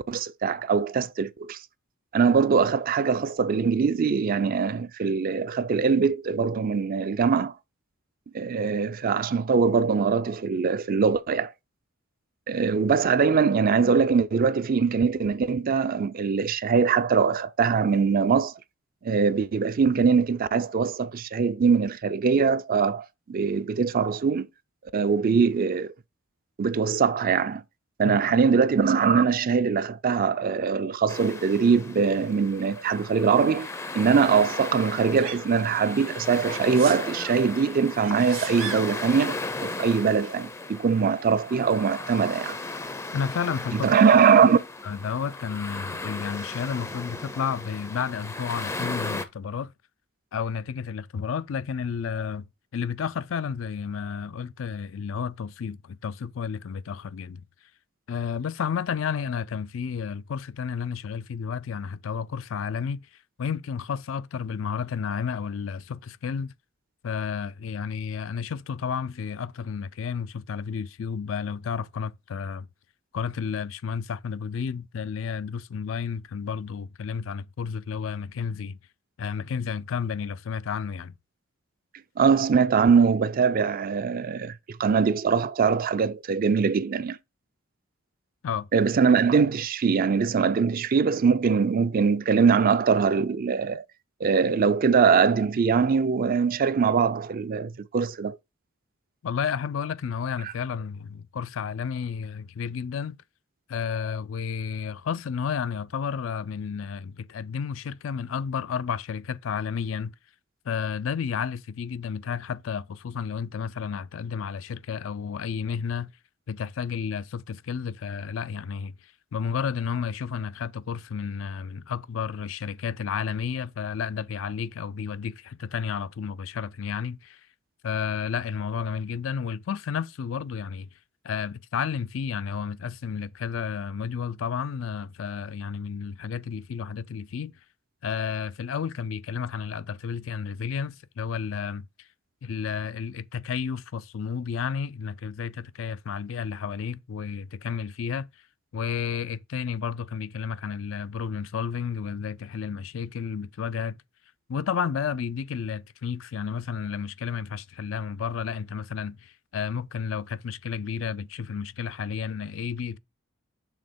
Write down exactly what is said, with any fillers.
الكورس بتاعك او اجتزت الكورس. انا برضو اخدت حاجه خاصه بالانجليزي، يعني في اخدت الالبت برضو من الجامعه، فعشان اطور برضو مهاراتي في في اللغه يعني. وبسعى دايما، يعني عايز اقول لك ان دلوقتي في امكانيه انك انت الشهايد حتى لو اخدتها من مصر بيبقى في امكانيه انك انت عايز توثق الشهايد دي من الخارجيه، فبتدفع رسوم وبتوثقها يعني. فانا حاليا دلوقتي بسعى ان انا الشهاده اللي اخدتها الخاصه بالتدريب من اتحاد الخليج العربي ان انا اوثقها من الخارجيه، بحيث ان انا حبيت اسافر في اي وقت الشهاده دي تنفع معايا في اي دوله ثانيه او في اي بلد ثاني يكون معترف بيها او معتمده يعني. انا فعلا في الفتره دوت كان يعني الشهاده المفروض بتطلع بعد اسبوع على طول الاختبارات او نتيجه الاختبارات، لكن اللي بيتاخر فعلا زي ما قلت اللي هو التوثيق التوثيق هو اللي كان بيتاخر جدا. أه بس عامة يعني أنا كان في الكورس التاني اللي أنا شغال فيه دلوقتي، يعني حتى هو كورس عالمي ويمكن خاص أكتر بالمهارات الناعمة أو السوفت سكيلز. فيعني أنا شفته طبعا في أكتر من مكان، وشفت على فيديو يوتيوب. لو تعرف قناة قناة الباشمهندس أحمد أبو زيد اللي هي دروس أونلاين، كان برضو اتكلمت عن الكورس اللي هو ماكنزي ماكنزي أند كامباني، لو سمعت عنه يعني. اه سمعت عنه وبتابع القناة دي، بصراحة بتعرض حاجات جميلة جدا يعني. اه بس انا ما قدمتش فيه يعني، لسه ما قدمتش فيه، بس ممكن ممكن تكلمنا عنه اكتر. هل لو كده اقدم فيه يعني ونشارك مع بعض في في الكورس ده؟ والله احب اقول لك ان هو يعني فعلا كورس عالمي كبير جدا، آه وخاص ان هو يعني يعتبر من بتقدمه شركة من اكبر اربع شركات عالميا، فده بيعلي السي في جدا بتاعك، حتى خصوصا لو انت مثلا هتقدم على شركة او اي مهنة بتحتاج السوفت سكيلز. فلا يعني بمجرد ان هم يشوفوا انك خدت كورس من من اكبر الشركات العالمية، فلا ده بيعليك او بيوديك في حتة تانية على طول مباشرة يعني. فلا الموضوع جميل جدا، والكورس نفسه برضو يعني بتتعلم فيه، يعني هو متقسم لكذا موديول طبعا. فيعني من الحاجات اللي فيه الوحدات اللي فيه في الاول كان بيكلمك عن الادابتابيلتي اند ريزيلينس، اللي هو التكيف والصمود، يعني انك ازاي تتكيف مع البيئة اللي حواليك وتكمل فيها. والتاني برضو كان بيكلمك عن البروبلم سولفينج وازاي تحل المشاكل بتواجهك. وطبعا بقى بيديك التكنيكس، يعني مثلا المشكلة ما ينفعش تحلها من بره، لا انت مثلا ممكن لو كانت مشكلة كبيرة بتشوف المشكلة حاليا ايه بي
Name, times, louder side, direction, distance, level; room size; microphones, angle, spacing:
voice 1, 0.0-1.6 2.1-7.5 8.3-11.5 12.5-18.5 19.0-24.5 24.9-25.9 26.6-27.6 28.0-33.7 33.9-42.6 43.7-44.6 82.2-87.2 88.7-93.8 94.2-98.4 100.4-100.5, right 5 dB, 45° right, 0.4 m, -22 dB
sound 1, 31.1-49.3, left 2 dB, 15° left, 0.5 m, -36 dB
Sneeze, 35.2-35.5 36.5-37.4 38.0-38.9 40.2-40.4, right 8 dB, 75° right, 0.8 m, -37 dB
voice 2, 43.1-43.9 44.8-49.7 50.3-57.5 58.1-63.0 63.4-66.5 67.0-72.7 73.1-78.8 79.2-81.1 88.4-88.7 99.2-103.2 103.7-110.1 110.7-116.1 116.5-127.4 127.8-130.9 131.2-137.5 138.0-141.9 142.4-148.3 148.7-154.0 154.5-163.0, left 6 dB, 75° left, 0.4 m, -31 dB
6.3 x 3.7 x 5.1 m
head